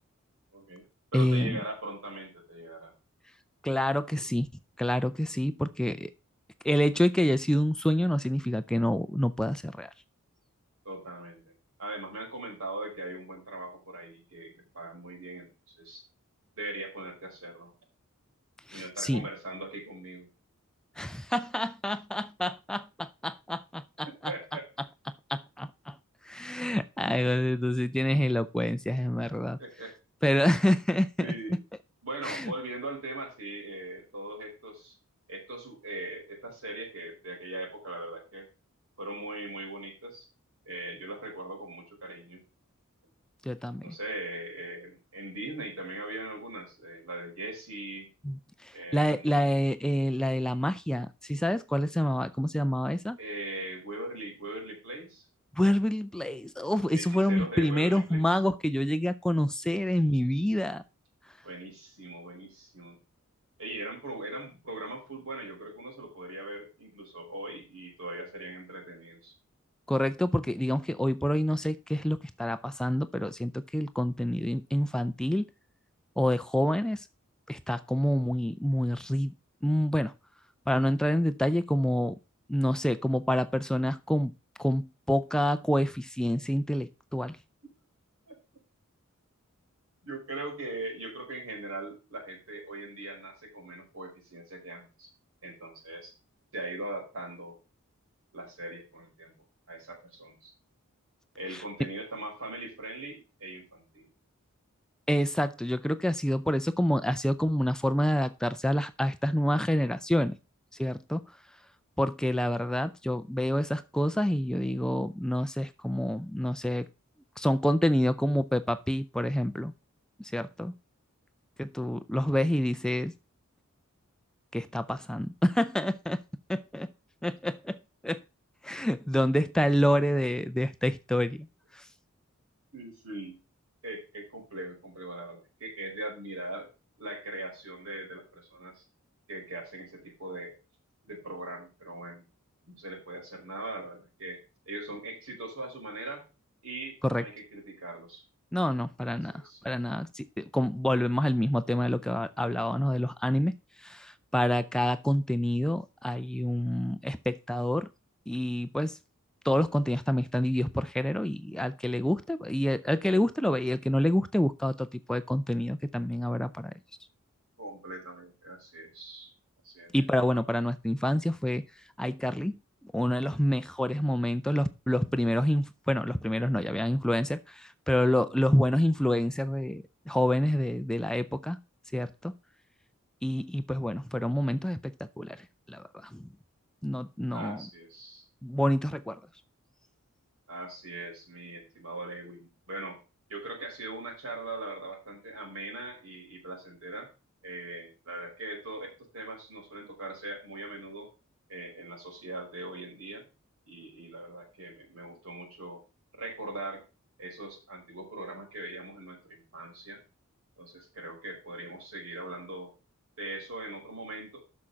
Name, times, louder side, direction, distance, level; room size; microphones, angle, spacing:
voice 1, 0.5-0.8 1.1-2.9 3.7-4.2 10.9-11.5 11.8-15.5 15.8-16.0 16.6-17.7 18.7-20.3 24.0-24.7 29.6-29.9 31.2-31.6 32.0-35.0 35.3-38.5 39.0-40.3 40.7-42.4 43.8-48.1 48.7-49.5 53.2-55.3 56.9-58.4 59.7-59.9 61.4-63.0 63.6-69.3 88.3-88.4 90.0-95.1 95.4-96.1 96.5-97.6 98.3-99.3 99.7-100.5 101.4-104.1 132.7-133.4 133.8-136.7 137.0-138.8 139.3-140.5 141.0-142.2 142.6-146.2 146.6-148.2 149.3-149.6 167.6-169.3 169.6-170.5 187.3-188.3 190.5-193.0 193.3-197.1 197.4-201.1 201.5-203.2 203.7-205.8 206.1-206.8 207.2-210.0 210.6-212.7 213.2-214.4, right 2 dB, 80° right, 5.3 m, -40 dB
voice 2, 1.1-1.6 3.6-4.5 4.8-6.1 6.6-9.9 18.7-19.2 21.0-24.3 25.3-26.0 26.2-29.6 30.2-31.3 32.2-32.5 43.5-43.9 48.2-53.2 55.6-60.8 69.9-75.5 76.2-77.0 77.5-79.3 79.6-80.1 80.7-82.2 82.5-84.3 84.6-87.4 105.1-110.4 110.8-111.2 112.0-116.9 117.4-119.7 120.2-120.7 121.6-123.1 124.5-126.2 126.5-126.9 127.2-127.8 128.0-128.2 128.6-131.5 131.7-131.8 147.0-147.2 148.5-149.3 149.6-153.5 153.8-157.9 158.3-159.0 159.4-166.7 169.9-171.6 172.0-172.6 172.9-181.6 181.9-182.3 183.2-185.4 185.7-185.8 186.1-186.3 186.8-187.6 188.4-189.2, equal, 5° left, 0.4 m, -27 dB
8.4 x 6.4 x 5.7 m
head